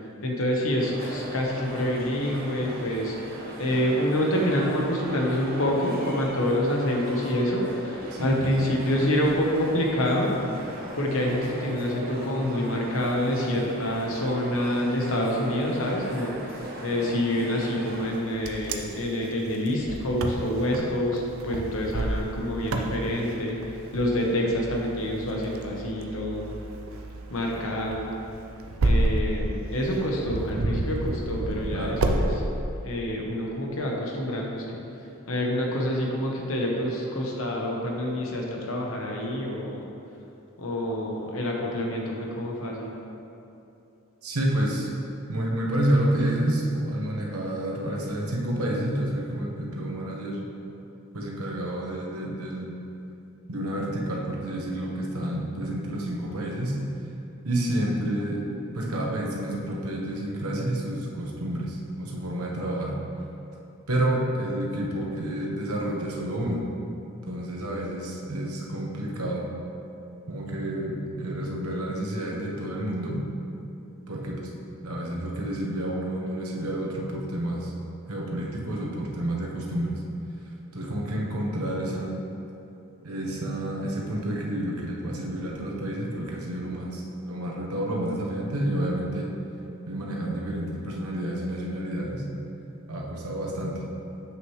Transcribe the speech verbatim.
Entonces, sí, eso es casi siempre bilingüe, pues eh, uno termina como acostumbrándose un poco como a todos los acentos y eso. Al principio sí era un poco complicado, porque hay gente que tiene un acento como muy marcado de cierta zona de Estados Unidos, ¿sabes? Como eh, si viven así como en, eh, en, en el East Coast o West Coast, pues entonces hablan como bien diferente. Los de Texas también tienen su acento así, todo marcado. Eh, eso costó, al principio costó, pero ya después eh, uno como que va acostumbrándose. ¿Hay alguna cosa así como que te haya costado cuando iniciaste a trabajar ahí o, o el acoplamiento fue como fácil? Sí, pues muy, muy parecido a lo que dices, al manejar, al estar en cinco países, yo soy como el P P O manager, pues encargado de, de, de, de una vertical, por así decirlo, que está pues, entre los cinco países, y siempre, pues cada país tiene su propia idiosincrasia y sus costumbres, o su forma de trabajar, pero el equipo que desarrolla es solo uno, entonces a veces es complicado como que resolver las necesidades de todo el mundo, porque pues, a veces lo que le sirve a uno no le sirve al otro por temas geopolíticos o por temas de costumbres. Entonces como que encontrar esa, esa, ese punto de equilibrio que le pueda servir a todos los países creo que ha sido lo más, lo más retador, lo más desafiante, y obviamente el manejar diferentes personalidades y nacionalidades ha costado bastante.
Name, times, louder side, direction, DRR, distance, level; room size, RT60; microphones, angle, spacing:
voice 1, 0.2-3.2 3.6-26.5 27.3-28.1 28.8-32.4 32.8-34.8 35.3-39.9 40.6-43.0, left 1 dB, 70° left, -1 dB, 1.1 m, -27 dB
sound 1, 0.8-18.2, right 1 dB, 45° right, 1.0 m, -39 dB
Wind, 18.0-32.2, right 2 dB, 70° right, 0.6 m, -30 dB
voice 2, 44.2-44.9 45.3-50.5 51.1-52.7 53.5-56.7 57.4-58.4 58.7-63.0 63.9-66.6 67.3-69.5 70.3-73.2 74.1-74.4 74.8-77.7 78.1-80.0 80.7-82.2 83.0-89.3 89.9-92.2 92.9-93.8, right 1 dB, 90° right, -2 dB, 1.1 m, -29 dB
7.6 x 6.3 x 3.2 m, 2.8 s
head